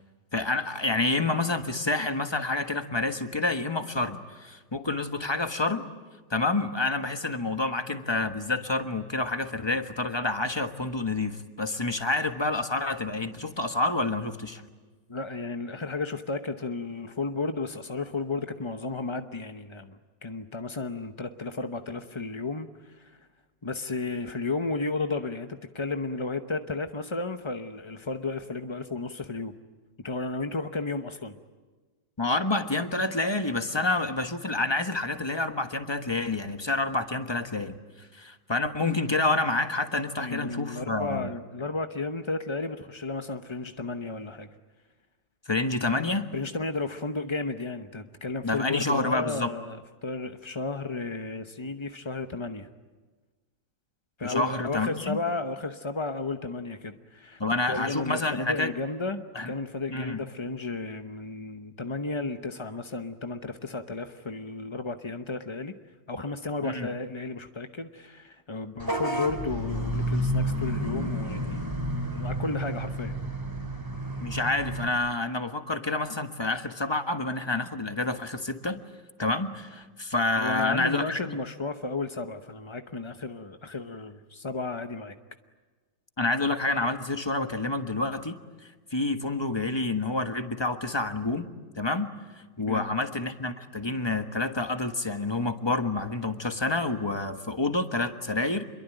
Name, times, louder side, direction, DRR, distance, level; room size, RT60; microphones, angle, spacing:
voice 1, 0.3-5.8 6.3-14.6 32.2-41.3 45.5-46.3 48.4-49.5 54.2-55.2 57.4-58.7 59.3-59.5 59.9-60.2 66.6-66.9 74.2-78.8 79.2-81.3 86.2-88.4 88.9-91.5 91.8-92.1 92.6-98.6, left 2 dB, 15° left, 7 dB, 1.3 m, -28 dB
voice 2, 15.1-23.2 23.6-29.5 30.0-31.4 40.2-44.5 46.3-52.7 54.2-57.4 57.7-65.7 66.1-71.7 72.1-73.2 80.4-85.2 92.6-92.9, left 3 dB, 35° left, 7 dB, 0.4 m, -33 dB
Vehicle horn car horn honking / Bus, 68.8-74.9, right 1 dB, 10° right, 2.5 m, -30 dB
27.0 x 22.5 x 9.2 m, 1.3 s
omnidirectional pair, 2.0 m